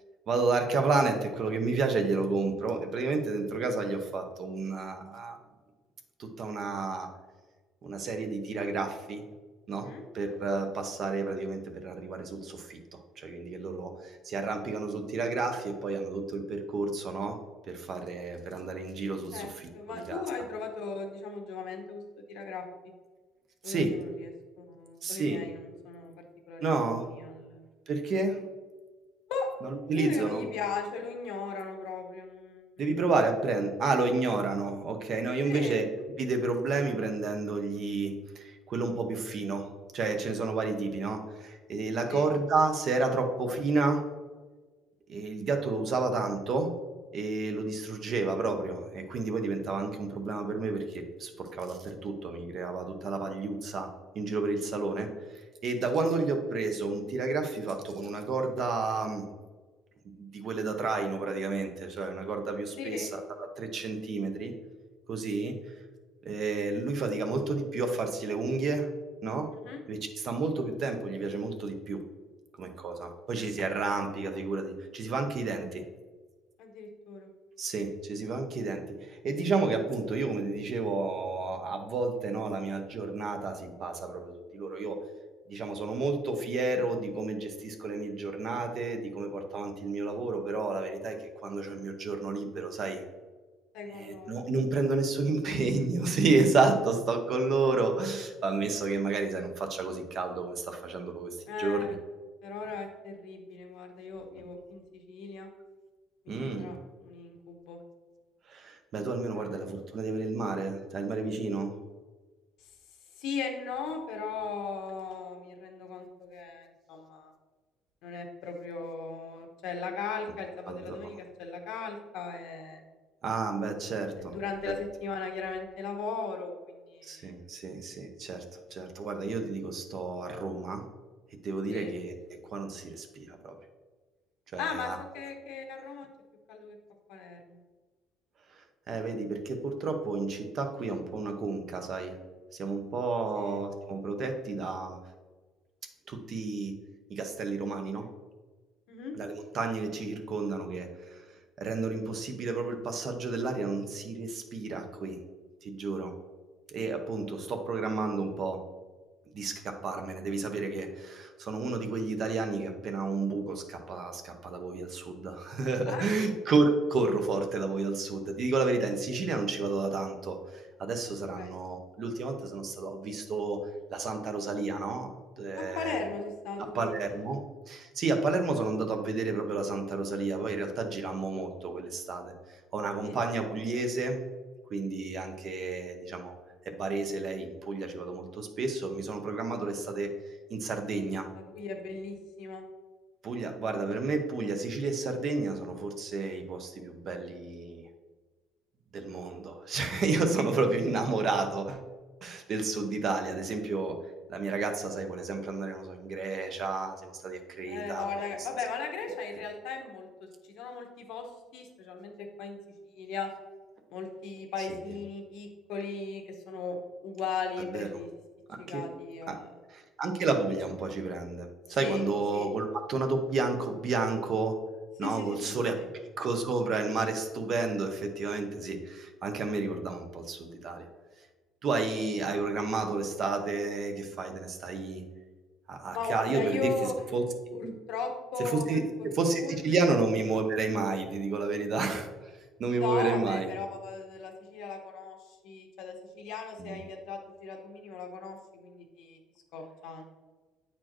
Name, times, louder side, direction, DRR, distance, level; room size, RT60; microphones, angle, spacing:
voice 1, 0.3-5.4 6.2-7.1 7.8-9.2 9.7-17.4 17.7-20.2 23.6-23.9 25.0-25.4 26.6-27.0 27.9-28.5 29.6-30.4 32.8-35.9 36.2-39.7 39.9-44.0 45.1-46.7 47.1-53.9 54.1-55.1 55.6-59.3 60.2-64.5 65.1-65.5 66.2-68.9 69.2-69.5 69.9-72.0 72.6-75.8 77.6-85.0 85.5-91.2 91.4-93.0 93.9-102.0 106.3-106.7 108.5-111.7 120.7-121.0 123.2-124.4 127.0-128.4 128.7-130.8 131.3-133.6 134.5-135.0 138.9-142.2 142.6-145.0 146.1-146.7 147.1-148.1 149.1-151.2 151.6-155.2 155.6-156.1 156.7-158.6 159.3-173.6 173.9-175.1 175.4-176.0 176.7-182.3 182.7-184.2 184.7-186.4 186.7-190.1 190.5-191.3 193.2-197.8 198.9-201.8 202.2-204.0 204.3-208.1 209.1-209.2 217.7-217.9 218.5-218.8 219.3-219.4 219.7-224.6 225.0-225.8 226.2-230.8 231.6-235.0 235.7-237.7 238.4-242.1 242.6-243.5 246.6-246.8, right 3 dB, 40° right, 6 dB, 0.7 m, -31 dB
voice 2, 19.7-22.0 22.3-22.6 23.6-24.3 24.6-26.7 26.9-27.6 29.3-29.5 29.9-32.9 35.4-35.8 42.1-42.3 62.8-63.1 69.6-69.8 76.6-77.3 93.7-94.4 101.5-102.0 102.4-105.5 106.2-106.8 107.0-107.8 109.3-109.7 113.2-117.3 118.0-122.8 124.2-127.3 131.7-131.9 134.6-136.1 136.5-136.8 137.1-137.6 143.3-143.6 148.9-149.1 165.9-166.3 171.4-171.6 175.5-177.2 183.0-183.2 191.3-192.6 207.7-210.1 210.5-211.3 211.5-212.6 212.9-213.3 213.9-218.1 218.6-219.5 221.7-222.0 222.3-222.5 225.0-225.9 235.9-236.9 237.5-238.8 239.3-239.6 242.7-249.2 249.5-250.0, left 4 dB, 75° left, 3 dB, 1.0 m, -37 dB
8.8 x 4.3 x 3.0 m, 1.3 s
cardioid pair, 175°, 0 cm